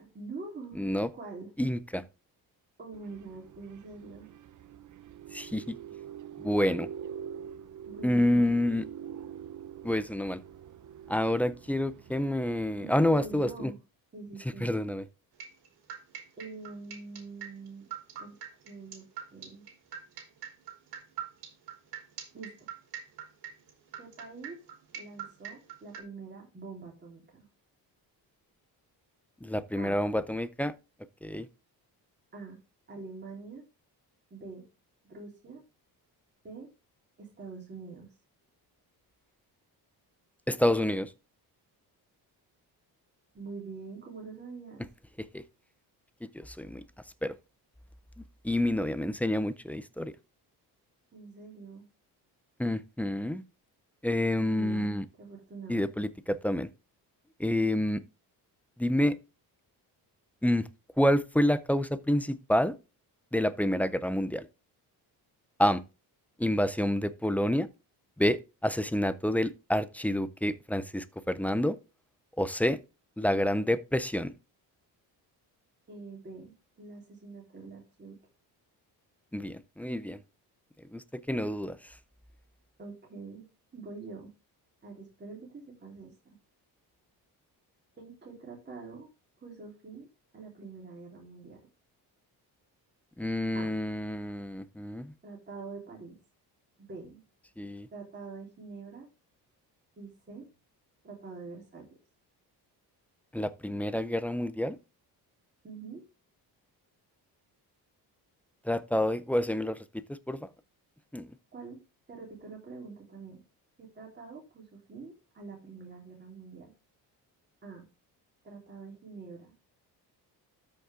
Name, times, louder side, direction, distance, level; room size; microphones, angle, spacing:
voice 1, 0.0-0.8 1.1-1.5 2.8-4.3 7.9-8.6 12.8-13.8 14.1-14.7 16.4-17.9 18.2-18.4 18.7-19.0 19.3-19.6 22.3-22.7 24.0-24.6 25.0-27.5 29.8-30.0 32.3-32.6 32.9-33.6 34.3-34.6 35.1-35.6 36.4-36.7 37.2-38.1 43.3-44.8 51.1-51.8 54.5-54.9 55.2-55.9 75.9-78.2 82.8-83.5 83.7-84.3 84.8-86.4 88.0-89.1 89.4-90.1 90.3-91.7 93.5-93.8 95.2-96.2 96.8-97.2 97.9-99.1 100.0-100.5 101.0-102.0 105.6-106.0 111.5-111.8 112.1-113.4 113.8-116.7 117.6-117.9 118.4-119.5, right 4 dB, 25° right, 3.7 m, -45 dB
voice 2, 0.8-1.1 1.6-2.0 5.3-5.8 6.4-6.9 8.0-8.8 9.8-10.4 11.1-13.7 14.6-15.0 29.4-30.7 31.2-31.5 40.5-41.1 45.2-45.4 46.2-46.8 47.2-47.3 48.4-50.1 52.6-53.4 54.0-55.1 55.7-56.7 57.4-58.0 58.8-59.2 60.4-60.7 61.0-62.7 63.3-64.5 65.6-65.8 66.4-67.7 68.2-71.8 72.4-72.8 73.2-74.3 79.3-80.2 80.9-81.9 93.2-95.1 97.6-97.9 103.3-104.8 108.6-110.5 111.1-111.3, left 1 dB, 5° left, 0.4 m, -28 dB
sound 1, 2.9-13.5, right 9 dB, 50° right, 0.7 m, -45 dB
sound 2, 15.4-26.0, right 8 dB, 80° right, 3.5 m, -42 dB
13.0 x 5.3 x 3.7 m
cardioid pair, 145°, 40 cm